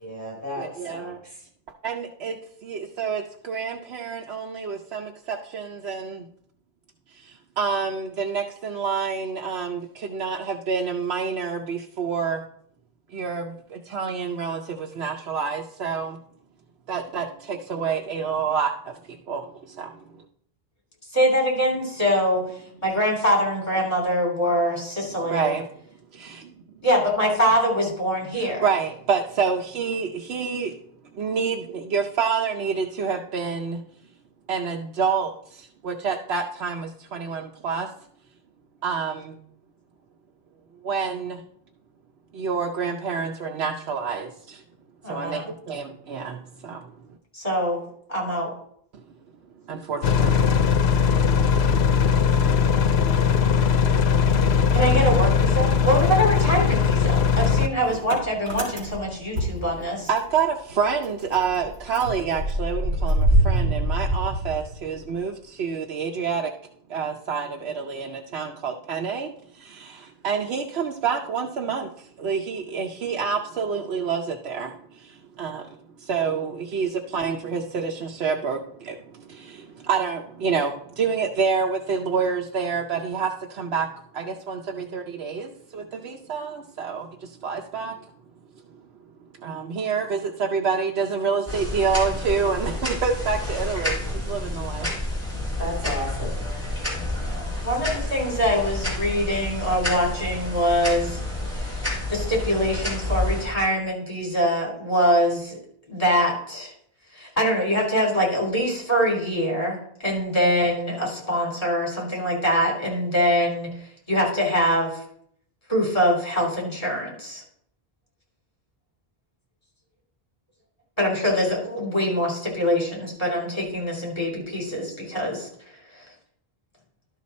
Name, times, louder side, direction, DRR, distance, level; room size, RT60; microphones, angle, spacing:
voice 1, 0.0-1.4 95.6-96.4, left 1 dB, 15° left, -5 dB, 3.8 m, -33 dB
voice 2, 0.6-1.2 1.8-2.4 2.6-6.3 7.1-12.4 13.1-16.2 16.9-19.9 25.2-25.7 26.1-26.5 28.3-30.7 31.1-33.8 34.5-37.9 38.8-39.4 40.8-41.4 42.3-44.6 45.1-46.9 48.9-49.0 49.7-51.4 60.1-66.5 66.9-83.9 84.1-88.0 89.4-94.9, right 6 dB, 85° right, 1 dB, 1.0 m, -28 dB
voice 3, 21.1-22.4 22.8-25.5 26.8-28.7 45.0-45.5 47.3-47.8 48.1-48.5 54.7-60.1 97.2-101.2 101.5-105.6 105.9-106.7 107.1-113.7 114.1-115.0 115.7-117.4 121.0-125.5 125.9-126.1, equal, 35° left, -3 dB, 3.8 m, -24 dB
sound 1, 50.0-57.7, left 6 dB, 85° left, 0.9 m, -19 dB
Motor vehicle (road) / Engine starting, 54.2-55.4 55.7-60.4 60.7-60.8 61.0-65.1, right 1 dB, 70° right, 2.9 m, -26 dB
sound 2, 91.5-103.5, left 1 dB, 15° right, 2.7 m, -29 dB
11.5 x 5.8 x 4.2 m, 0.66 s
omnidirectional pair, 1.0 m